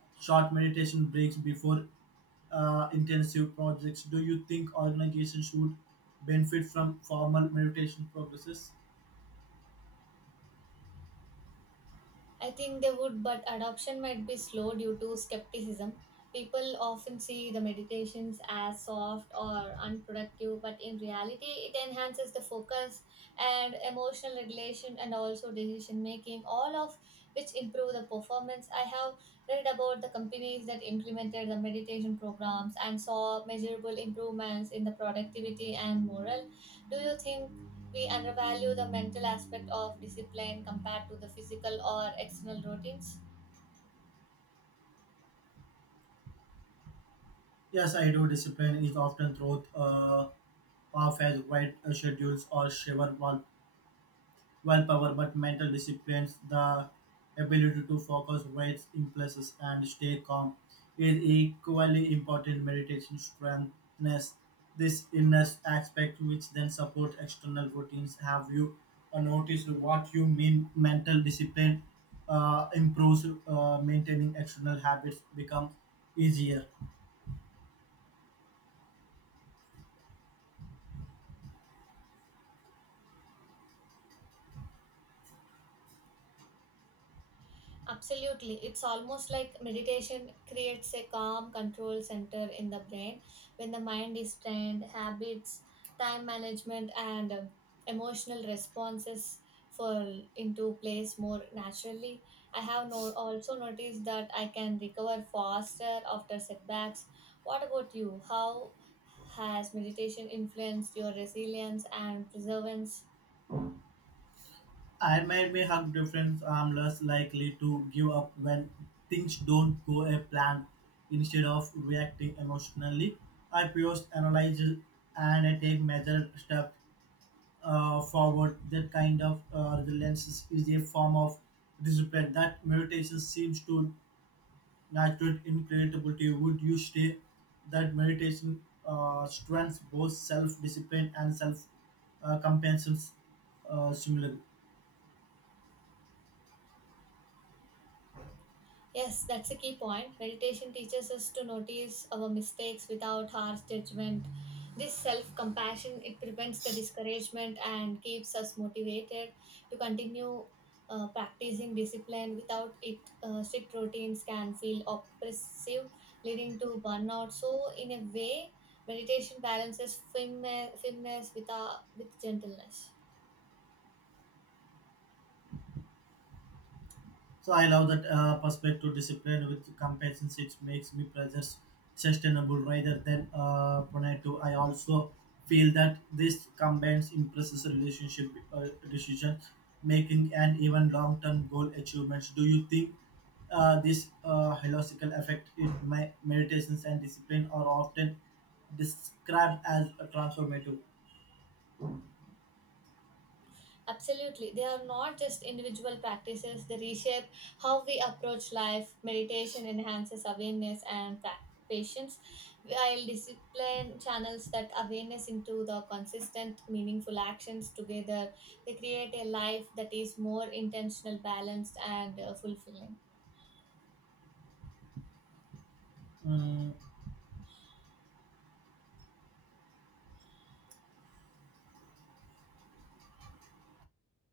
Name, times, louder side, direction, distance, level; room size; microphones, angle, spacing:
voice 1, 0.2-1.8 2.5-5.7 6.2-8.7 47.7-50.3 50.9-53.4 54.6-56.9 57.4-60.5 61.0-63.7 64.0-64.3 64.8-68.7 69.1-71.8 72.3-75.7 76.2-76.6 84.6-84.7 103.0-103.1 115.0-118.7 119.1-120.6 121.1-123.1 123.5-124.8 125.1-126.7 127.6-131.3 131.8-133.9 134.9-137.2 137.7-138.6 138.8-141.5 142.2-143.0 143.6-144.4 156.6-156.8 177.5-181.5 182.0-185.1 185.5-189.3 189.8-192.9 193.5-198.1 198.7-198.9 199.3-200.8 226.2-226.7, right 5 dB, 70° right, 0.6 m, -30 dB
voice 2, 12.4-16.0 16.3-44.1 87.9-95.6 96.0-97.5 97.9-99.4 99.8-108.7 109.1-113.0 113.5-113.8 148.1-148.4 148.9-160.4 160.9-163.0 163.2-165.4 165.7-168.5 168.9-172.9 195.6-195.9 200.1-200.3 201.8-202.3 203.5-211.4 211.7-223.0 223.4-223.5 227.5-227.7, right 4 dB, 15° right, 0.5 m, -37 dB
2.5 x 2.2 x 2.3 m
cardioid pair, 70°, 38 cm